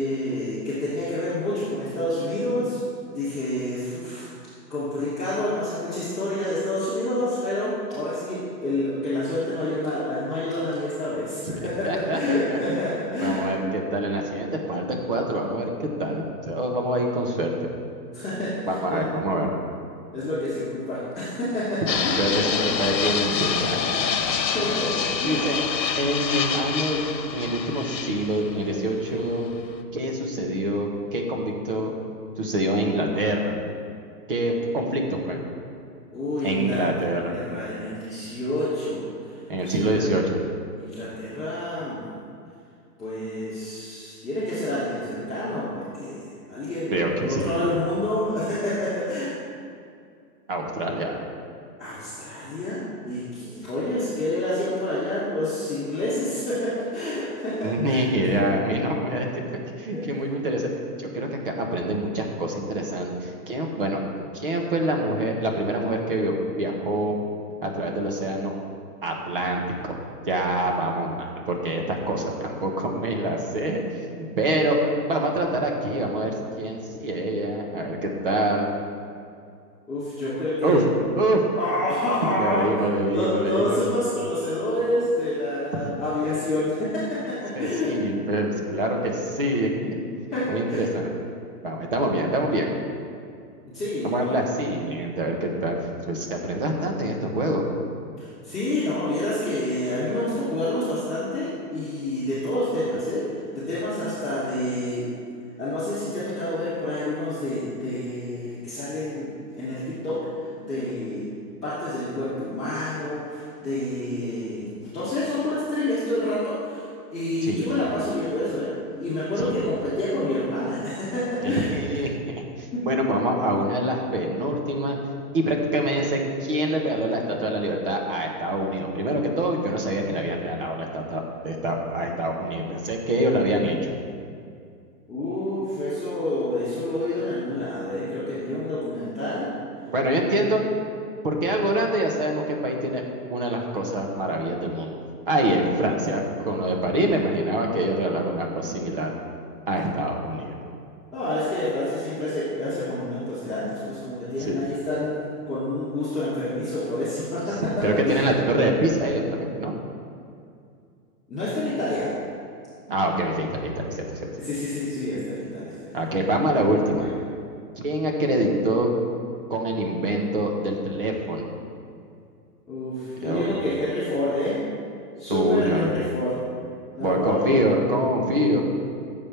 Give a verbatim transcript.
eh, que tenía que ver mucho con Estados Unidos. Dije: "Uf, complicado, no sé mucha historia de Estados Unidos, pero ahora sí, el que la suerte no ayuda no ayuda a mí esta vez". Vamos a ver qué tal en la siguiente, faltan cuatro, vamos a ver qué tal. Todos vamos a ir con suerte. Vamos a ver, vamos a ver. Es lo que se ocupa. Creo que se me parece bien. Dicen, estamos en el último siglo, en el dieciocho, ¿qué sucedió? ¿Qué conflicto sucedió en Inglaterra? ¿Qué conflicto fue? Uy, en Inglaterra. En el dieciocho. En el siglo dieciocho. Inglaterra, pues, tiene que ser alguien cercano, porque alguien Creo que sí. controla el mundo. Australia. ¿Australia? ¿Y oyes qué le hacían por allá los ingleses? Ni idea, mi nombre, que muy interesante. Yo creo que acá aprenden muchas cosas interesantes. ¿Quién, bueno, ¿quién fue la mujer, la primera mujer que vio- viajó a través del océano Atlántico? Ya vamos mal, porque estas cosas tampoco me las sé. Pero vamos a tratar aquí, vamos a ver quién sí ella, a ver qué tal. Uf, yo creo Uf, que uf. Ya digo, le digo, to- le todos digo. somos conocedores de la aviación. Sí, sí, pues, claro que sí. Muy interesante. Vamos, estamos bien, estamos bien. Vamos a Sí, hablar así, a ver qué tal. Pues se aprende bastante en estos juegos. sí, no, vieras que a mí me gusta jugarlos bastante y de todos temas, ¿eh? De temas hasta de... ah, no sé si te ha tocado ver por ahí unos de, de que salen en el TikTok de partes del cuerpo humano, de... no sé, son puras estrellas todo el rato y yo me la paso Sí, viendo eso, ¿eh? Y me acuerdo que sí. competía con mi hermana. Bueno, pues vamos a una de las penúltimas y prácticamente dice quién le regaló la Estatua de la Libertad a Estados Unidos. Primero que todo, yo no sabía que le habían regalado la estatua de esta- a Estados Unidos. Pensé que ellos lo habían hecho. Uf, eso, eso lo he oído en algún lado, ¿eh? Creo que vi un documental. Bueno, yo entiendo, porque algo grande ya sabemos que el país tiene una de las cosas maravillas del mundo. Ahí en Francia, con lo de París, me imaginaba que ellos regalaron algo similar a Estados Unidos. No, es que Francia siempre hace, hace monumentos grandes, pues como que tienen ahí, Sí, están con un gusto enfermizo por eso. sí. Creo que tienen la torre de Pisa ellos también, ¿no? No está en Italia. Ah, ok, sí, Italia, Italia, cierto, cierto, Sí, cierto. sí, sí, sí, está en Italia, está en Ok, Italia. vamos a la última. ¿Quién acreditó con el invento del teléfono? Uf, yo digo Yo, que Henry Ford, ¿eh? Super uy, Henry hombre, Ford. voy, No, confío, confío.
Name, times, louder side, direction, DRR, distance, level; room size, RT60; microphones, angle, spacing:
voice 1, 0.0-2.8 3.1-4.3 4.7-13.5 18.1-19.0 20.1-22.4 24.5-25.4 36.1-36.8 37.1-39.3 39.6-40.0 40.8-42.0 43.0-49.4 51.8-58.0 59.9-60.2 79.9-81.1 81.6-82.8 83.1-88.2 90.3-90.8 93.7-94.4 98.2-105.1 105.6-111.3 111.6-116.9 117.1-118.7 119.0-121.7 122.7-122.8 135.1-139.5 151.1-158.4 161.3-162.1 164.4-166.0 172.7-174.6 175.2-176.3 177.0-177.4, left 1 dB, ahead, -21 dB, 0.6 m, -28 dB
voice 2, 11.6-12.6 13.2-17.7 18.7-19.5 22.0-24.4 25.2-25.6 25.9-27.0 27.3-29.5 29.9-31.9 32.4-33.6 34.3-35.4 36.4-37.3 39.5-40.2 46.9-47.7 50.5-51.1 57.6-59.4 59.8-60.7 61.0-64.0 64.3-67.2 67.6-68.5 69.0-69.9 70.3-74.1 74.4-74.8 75.1-78.7 80.6-80.8 81.1-81.4 82.2-83.9 85.8-85.9 87.5-89.8 90.5-91.1 91.6-92.7 94.0-97.6 117.4-117.7 119.4-119.5 121.4-125.0 125.3-133.9 139.9-140.6 141.2-143.0 143.3-145.0 145.3-149.1 149.7-150.5 154.4-154.6 157.8-159.7 162.9-164.3 165.9-167.0 167.8-168.9 169.5-171.5 173.2-173.5 175.3-175.9 177.0-178.6, right 1 dB, 35° right, 2 dB, 1.1 m, -25 dB
Fixed-wing aircraft airplane, 21.9-29.8, left 7 dB, 85° left, 1.1 m, -27 dB
15.0 x 7.4 x 3.4 m, 2.3 s
hypercardioid pair, 175°, 50 cm